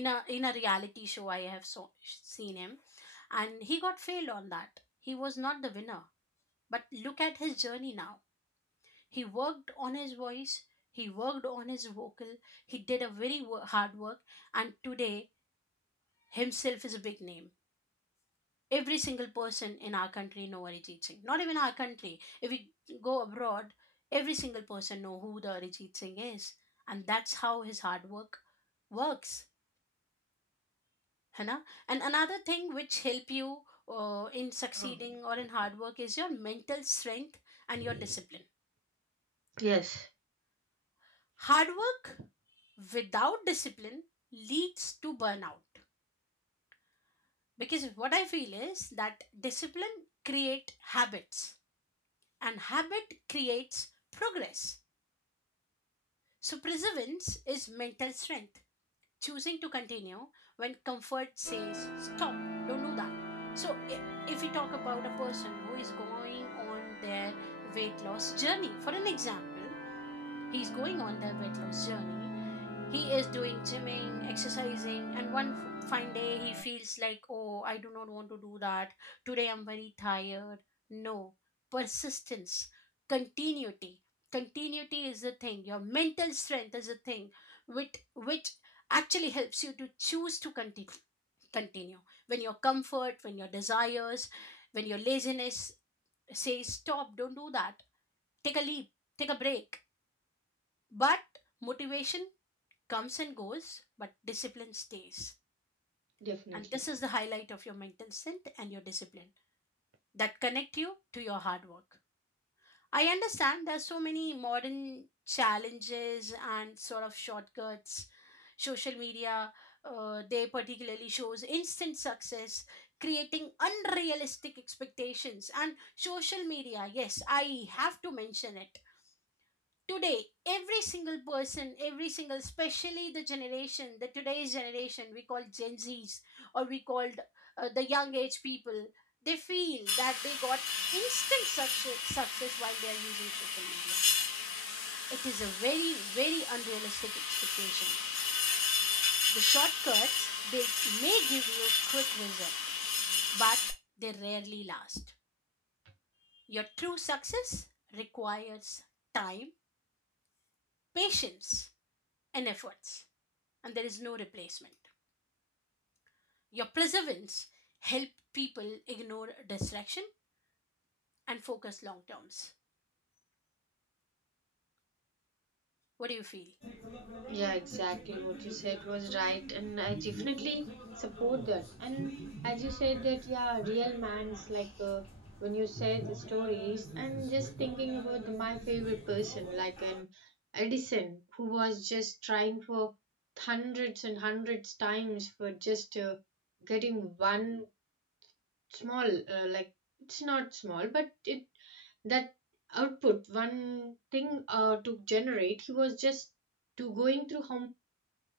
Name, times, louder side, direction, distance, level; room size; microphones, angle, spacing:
voice 1, 0.0-4.7 5.0-6.1 6.7-8.2 9.1-10.6 10.9-15.2 16.3-17.5 18.7-23.7 24.1-26.5 26.9-28.2 28.9-29.4 31.3-38.4 41.4-42.2 42.8-44.0 44.3-45.6 47.6-51.5 52.4-53.0 53.3-53.9 54.1-54.8 56.4-58.5 59.2-62.3 62.6-63.1 63.6-69.7 70.5-80.6 80.9-81.3 81.7-82.8 83.1-84.0 84.3-87.8 88.2-88.4 88.6-91.0 91.5-95.7 96.3-97.7 98.4-98.8 99.2-99.6 100.9-101.2 101.6-102.3 102.9-105.3 106.5-109.3 110.1-111.8 112.7-128.6 129.9-138.9 139.3-140.6 140.9-144.0 144.9-147.1 147.6-148.0 149.3-152.5 153.3-153.6 154.0-155.0 156.5-157.6 157.9-158.8 159.1-159.5 160.9-161.7 162.3-163.0 163.6-164.6 166.5-167.4 167.8-168.1 168.3-170.1 171.3-172.5 176.0-176.5, left 2 dB, 15° left, 0.3 m, -37 dB
voice 2, 39.6-40.1 106.2-106.6 177.3-180.7 181.0-182.2 182.4-185.0 185.4-190.1 190.5-192.9 193.4-196.2 196.7-197.7 198.7-199.6 200.1-202.3 202.7-206.2 206.8-207.7, right 3 dB, 65° right, 0.6 m, -34 dB
sound 1, 61.4-76.6, equal, 55° left, 1.0 m, -41 dB
sound 2, 139.9-153.7, left 6 dB, 80° left, 0.6 m, -33 dB
sound 3, 176.6-190.0, equal, 30° left, 0.8 m, -46 dB
2.9 x 2.0 x 3.3 m
head